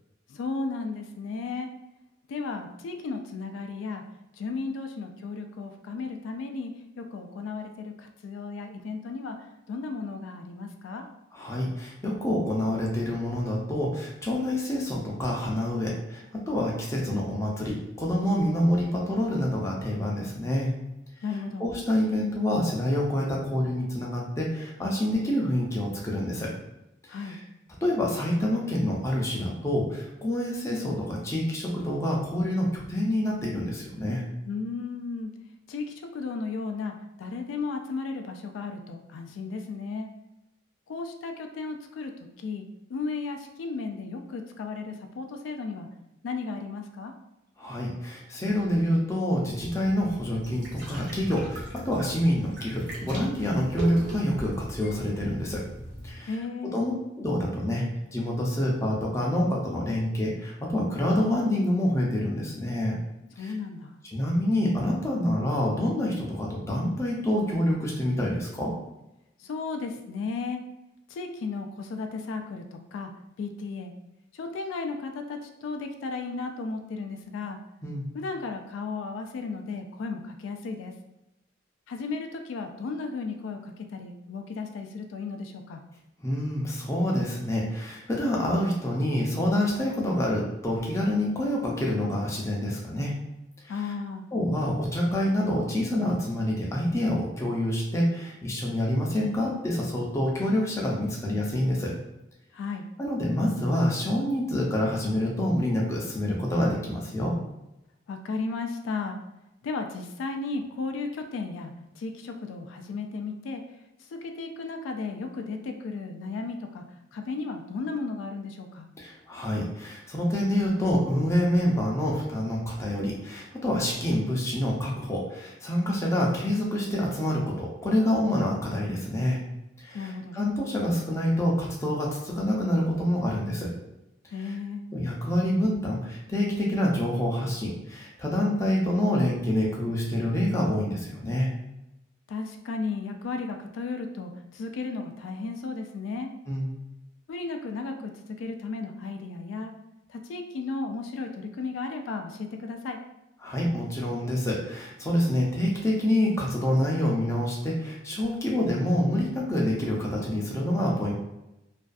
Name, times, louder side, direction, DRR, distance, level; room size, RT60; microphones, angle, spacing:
voice 1, 0.3-1.7 2.3-4.0 4.4-11.0 21.2-21.7 27.1-27.4 34.5-35.3 35.7-40.1 40.9-42.1 42.4-45.9 46.2-47.1 56.3-56.8 63.4-63.9 69.4-70.6 71.1-73.1 73.4-73.9 74.3-77.6 78.1-80.9 81.9-85.8 93.7-94.2 102.5-102.9 108.1-109.2 109.6-113.6 114.1-116.8 117.1-118.9 129.9-130.4 134.3-134.8 142.3-146.3 147.3-148.1 148.4-149.7 150.1-153.0, left 4 dB, 90° left, 5 dB, 0.3 m, -34 dB
voice 2, 11.3-20.7 21.6-26.5 27.1-27.4 27.8-34.2 47.6-55.6 56.0-56.3 56.7-57.8 58.1-62.9 63.4-63.5 64.1-68.7 77.8-78.0 86.2-93.1 93.6-93.7 94.3-101.9 103.0-107.3 119.0-129.4 129.8-133.7 134.9-141.5 146.5-146.7 153.4-161.1, left 1 dB, 15° left, -3 dB, 0.4 m, -27 dB
sound 1, 49.5-56.2, right 2 dB, 65° right, 0.9 m, -39 dB
2.5 x 2.3 x 2.3 m, 0.92 s
head